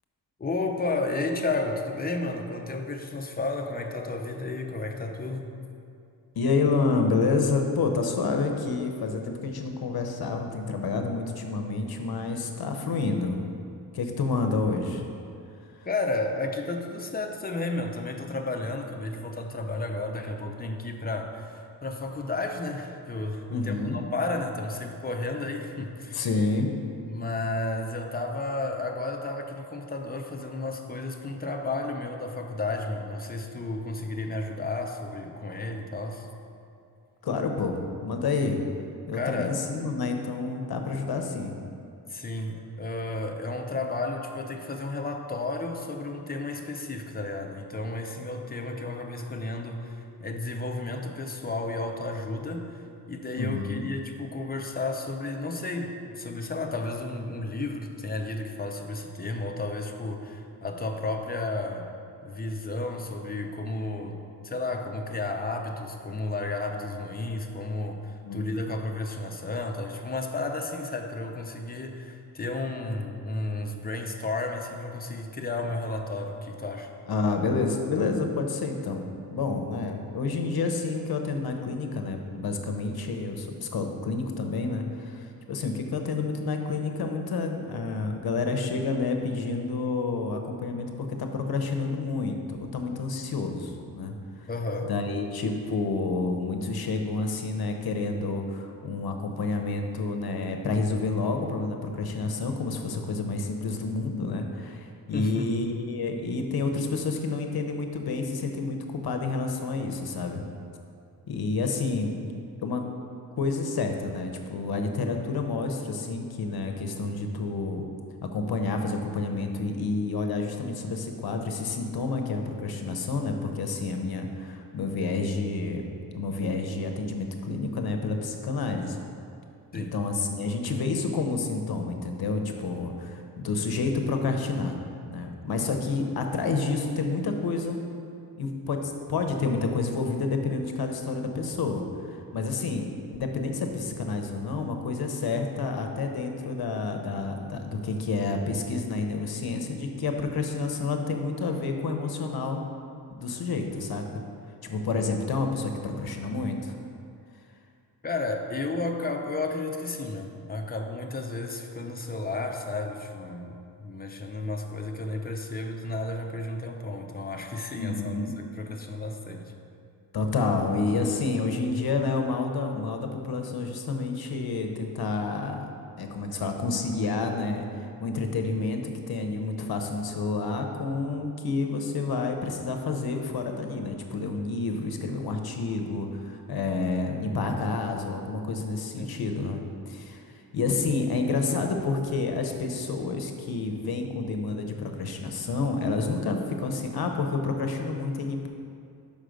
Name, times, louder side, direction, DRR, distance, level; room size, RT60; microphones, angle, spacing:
voice 1, 0.4-5.5 15.8-26.3 27.1-36.3 39.1-39.6 42.1-61.9 62.2-76.9 94.5-94.9 105.1-105.5 129.7-129.9 158.0-169.5 189.0-189.2, left 2 dB, 25° left, 3 dB, 0.6 m, -32 dB
voice 2, 6.4-13.4 13.9-15.1 23.5-24.0 26.1-26.7 37.2-38.7 39.0-41.6 53.4-53.8 68.2-68.5 77.1-94.5 94.8-108.8 109.0-110.4 111.3-112.1 112.6-112.9 113.4-117.8 118.2-129.0 129.7-134.8 135.1-137.8 138.4-152.7 153.2-154.2 154.6-156.7 167.8-168.3 170.1-175.7 176.0-177.7 178.0-189.6 189.9-190.2 190.5-198.5, left 4 dB, 65° left, 4 dB, 0.8 m, -29 dB
6.3 x 5.3 x 5.2 m, 2.5 s
cardioid pair, 100°, 40 cm